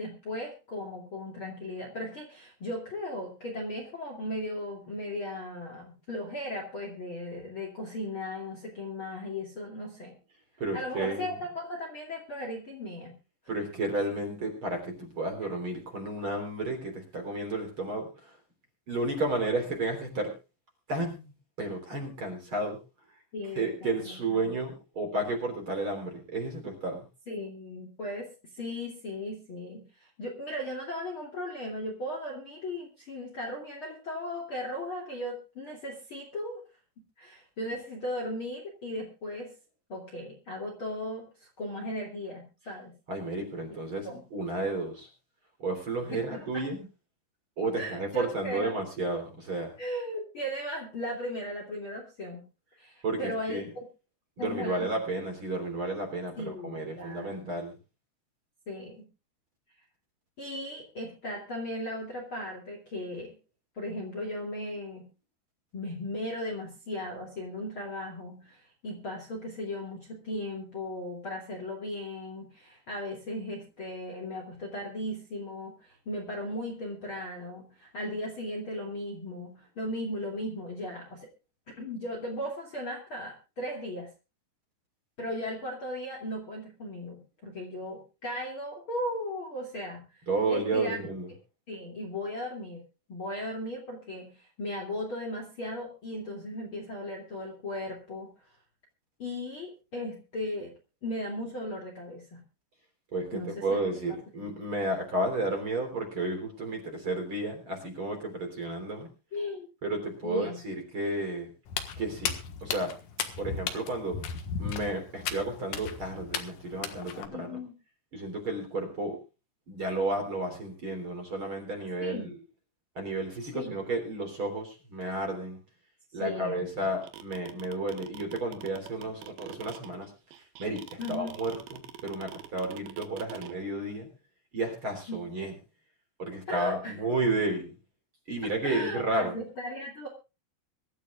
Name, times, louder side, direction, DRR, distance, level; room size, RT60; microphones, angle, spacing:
voice 1, 0.0-10.2 10.7-13.2 23.3-24.5 27.3-36.6 37.2-39.5 39.9-42.9 44.0-44.2 46.1-46.6 47.8-48.8 49.8-52.5 52.8-53.7 54.4-54.9 56.4-57.5 58.7-59.1 60.4-63.3 63.8-65.0 65.7-81.3 81.8-84.1 85.2-91.0 91.7-92.8 93.1-98.3 99.2-100.7 101.0-102.4 103.3-103.8 104.1-104.5 109.3-109.7 110.2-110.6 117.3-117.7 122.0-122.3 123.4-123.8 126.1-126.9 131.0-131.4 135.1-135.2 136.5-137.1 138.6-140.1, left 1 dB, 35° left, 1 dB, 2.7 m, -37 dB
voice 2, 10.6-11.3 13.5-18.3 18.9-20.3 20.9-22.8 23.5-27.0 43.1-45.1 45.6-46.8 47.6-49.7 53.0-53.7 54.4-57.8 90.3-91.3 103.1-109.1 109.8-111.5 112.0-112.3 112.6-112.9 113.4-114.2 114.6-117.6 118.1-119.2 119.7-122.3 123.0-125.6 126.1-130.1 130.6-134.1 134.5-135.5 136.2-137.7 138.3-139.4, right 2 dB, 30° right, 3 dB, 4.0 m, -32 dB
Walk footsteps, 111.7-117.3, left 7 dB, 60° left, 2.4 m, -36 dB
sound 1, 126.8-133.5, right 11 dB, 70° right, 2.7 m, -44 dB
24.5 x 13.0 x 2.4 m, 0.29 s
omnidirectional pair, 5.2 m